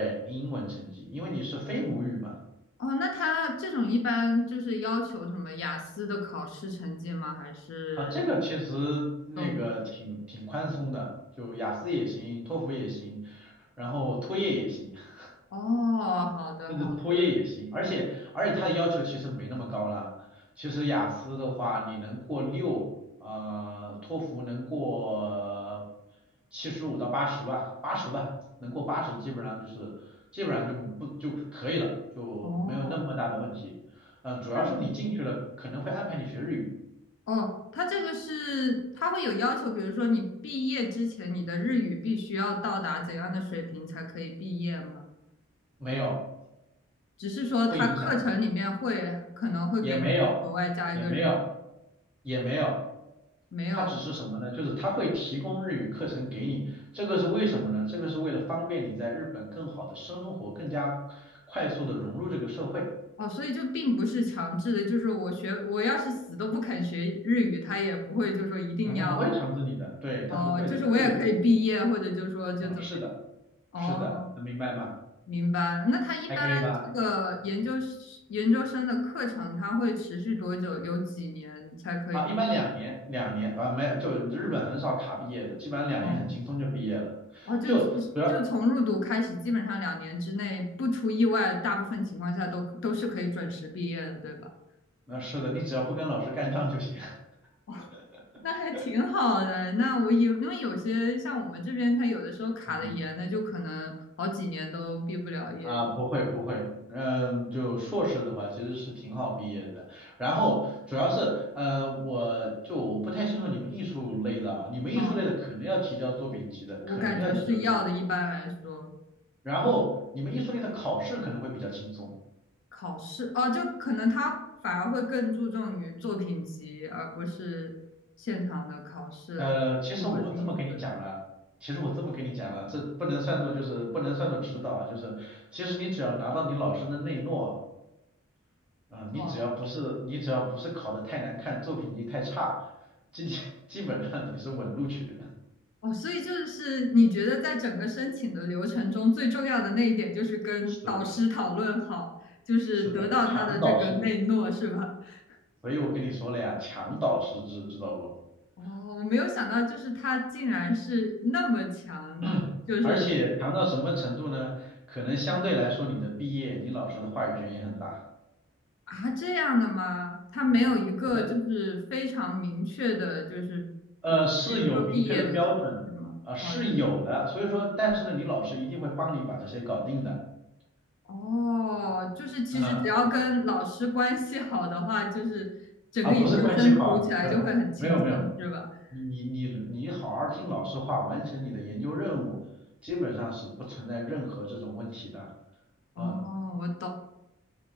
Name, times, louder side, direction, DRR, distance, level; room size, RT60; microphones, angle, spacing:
voice 1, 0.0-2.4 8.0-11.1 11.4-15.3 16.7-20.3 20.6-22.9 23.2-25.8 26.5-28.3 28.6-29.9 30.3-36.7 45.8-46.2 47.7-48.1 49.8-50.4 50.9-51.4 52.2-52.8 53.7-62.9 68.8-71.3 72.6-73.1 73.8-74.9 76.3-76.8 82.1-88.4 95.1-97.2 97.9-98.0 98.3-98.4 98.7-98.8 102.7-102.9 105.6-117.7 119.4-122.1 129.4-131.2 131.6-137.6 138.9-142.7 143.1-145.3 150.7-151.0 152.8-153.0 153.3-154.0 155.6-158.1 162.2-162.5 162.8-168.0 170.5-170.6 171.1-171.3 174.0-175.8 176.2-180.2 182.5-182.9 186.0-187.4 187.8-188.2 188.9-192.4 192.8-195.3 196.0-196.2, equal, 5° right, -4 dB, 0.6 m, -31 dB
voice 2, 2.8-8.3 9.4-9.5 15.5-17.2 32.4-33.0 34.5-34.7 37.3-45.0 47.2-50.1 50.4-51.3 53.5-53.9 63.2-69.3 70.3-72.9 73.7-74.3 75.3-76.6 76.9-82.3 86.0-86.2 87.5-94.5 97.7-97.9 98.4-105.8 115.0-115.2 116.8-118.9 122.7-127.7 128.2-129.5 129.9-130.8 139.1-139.4 145.8-152.1 152.5-155.2 158.6-162.3 162.7-163.1 168.9-173.7 174.1-174.2 174.5-175.4 175.9-176.1 176.4-176.6 181.1-185.5 185.9-188.7 196.0-196.9, left 3 dB, 60° left, 4 dB, 0.3 m, -29 dB
2.6 x 2.1 x 2.9 m, 0.90 s
head